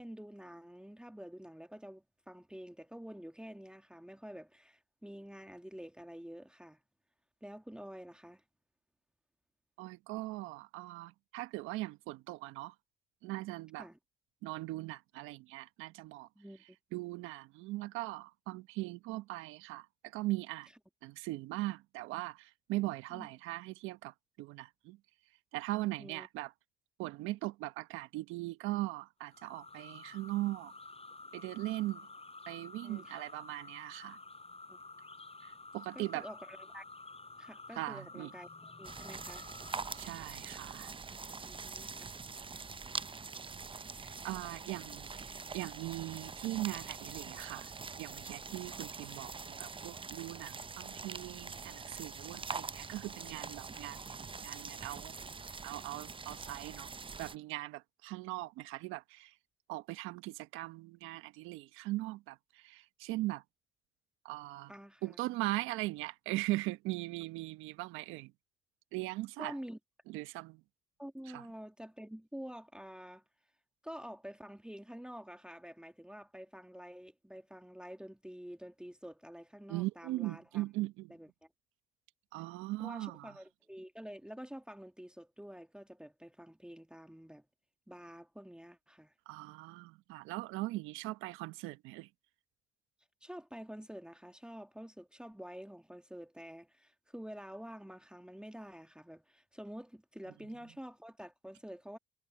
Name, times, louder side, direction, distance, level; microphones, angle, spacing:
voice 1, 0.0-6.8 7.4-8.4 13.8-14.0 16.4-16.8 23.1-23.3 26.0-26.3 32.8-33.2 34.7-34.8 35.9-36.8 37.4-39.5 41.4-42.1 54.0-54.1 64.7-65.2 69.4-69.8 71.0-73.2 73.8-80.6 81.1-81.3 82.8-87.4 87.9-89.1 93.2-102.0, equal, 5° right, 2.3 m, -48 dB
voice 2, 9.8-12.7 13.2-13.9 14.4-16.3 16.9-19.9 20.1-20.7 21.0-25.0 25.5-26.5 27.0-30.7 31.3-32.1 32.5-34.2 35.7-36.2 37.8-38.3 39.9-40.9 44.0-47.7 48.0-55.1 55.6-56.9 57.2-59.3 59.7-63.4 64.2-64.7 65.0-68.3 68.9-69.5 70.1-70.6 71.3-71.4 79.7-81.1 82.3-83.3 89.3-92.1, right 19 dB, 80° right, 1.3 m, -40 dB
sound 1, 29.3-40.1, left 3 dB, 30° left, 5.3 m, -51 dB
sound 2, 38.8-57.4, right 4 dB, 25° right, 0.7 m, -44 dB
hypercardioid pair, 50°, 20 cm